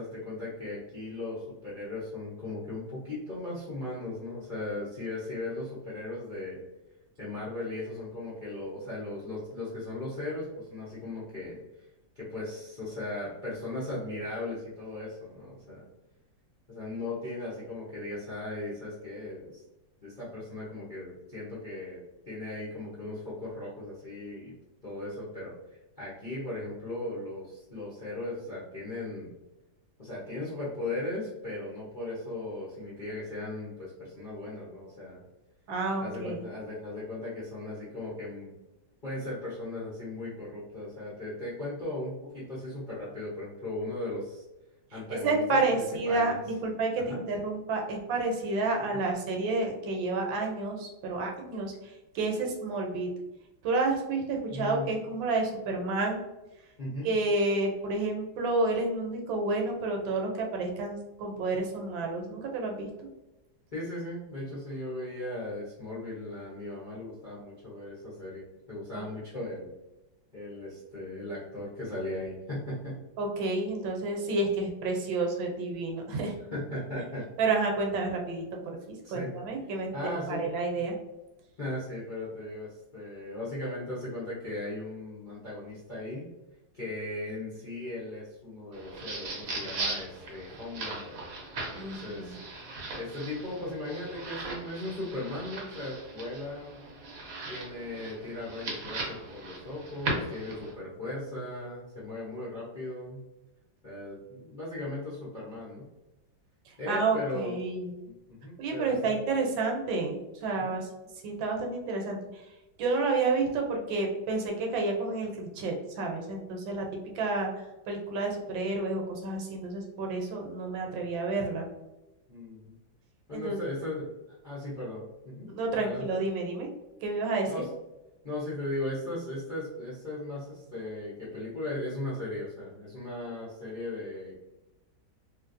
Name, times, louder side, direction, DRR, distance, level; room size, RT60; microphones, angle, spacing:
voice 1, 0.0-6.6 7.2-11.9 12.2-15.8 16.7-19.6 20.0-22.0 22.3-24.5 24.8-25.5 26.0-29.3 30.0-35.2 36.0-38.5 39.0-44.4 44.9-46.4 47.0-47.2 48.8-49.0 54.5-54.9 56.8-57.1 63.7-69.7 70.3-73.0 76.5-77.2 79.0-79.3 79.9-80.5 81.6-86.3 86.7-91.2 91.8-96.8 97.5-103.2 103.8-105.9 106.8-107.6 108.0-109.1 110.6-110.7 122.3-122.8 123.3-125.5 125.8-126.1 127.5-127.7 128.2-134.4, left 2 dB, 50° left, -9 dB, 0.5 m, -37 dB
voice 2, 35.7-36.4 44.9-53.1 53.6-56.2 57.0-63.1 68.9-69.0 73.2-76.3 77.4-78.8 79.1-80.9 91.7-92.4 106.9-107.9 108.6-110.9 111.2-112.4 112.8-116.9 117.1-117.5 117.9-121.7 123.3-123.6 125.5-126.7 127.0-127.6, right 3 dB, 80° right, 2 dB, 1.4 m, -30 dB
sound 1, 88.7-100.7, right 2 dB, 60° right, 1.0 m, -38 dB
3.1 x 2.9 x 2.5 m, 1.0 s
omnidirectional pair, 2.1 m